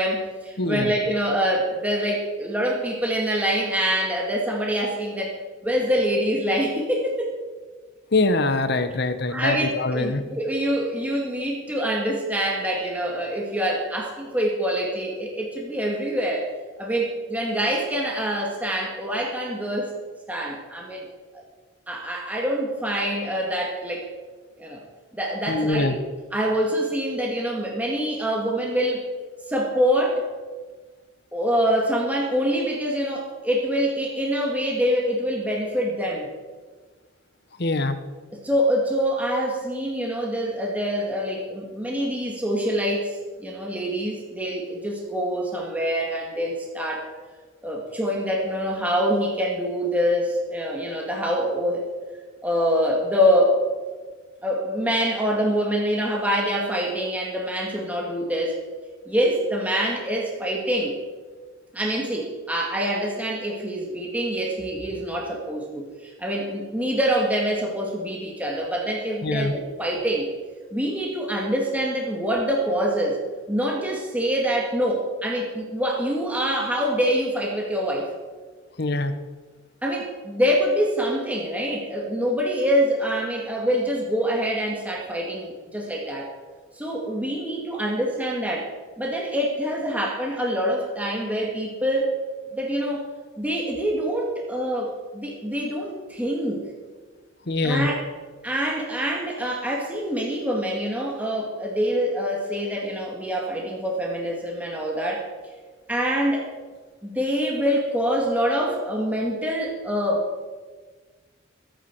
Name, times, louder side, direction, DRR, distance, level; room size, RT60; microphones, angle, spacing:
voice 1, 0.0-5.4 5.6-7.3 9.3-16.5 16.8-19.9 20.3-21.1 21.3-21.4 21.9-24.1 24.6-24.8 25.1-25.9 26.3-29.0 29.5-30.2 31.3-36.3 38.4-43.1 43.4-47.1 47.6-51.9 52.4-53.6 54.4-58.6 59.1-61.0 61.7-70.3 70.7-73.2 73.5-78.1 79.8-86.3 86.8-88.7 89.0-92.1 92.5-93.1 93.4-96.7 97.6-98.0 98.4-105.3 105.9-106.5 107.0-110.3, equal, 10° right, -1 dB, 1.9 m, -25 dB
voice 2, 0.6-0.9 8.1-10.2 25.5-25.9 37.6-38.0 69.2-69.5 78.8-79.1 97.5-97.9, left 2 dB, 55° left, 10 dB, 1.0 m, -23 dB
22.0 x 9.3 x 4.6 m, 1.4 s
head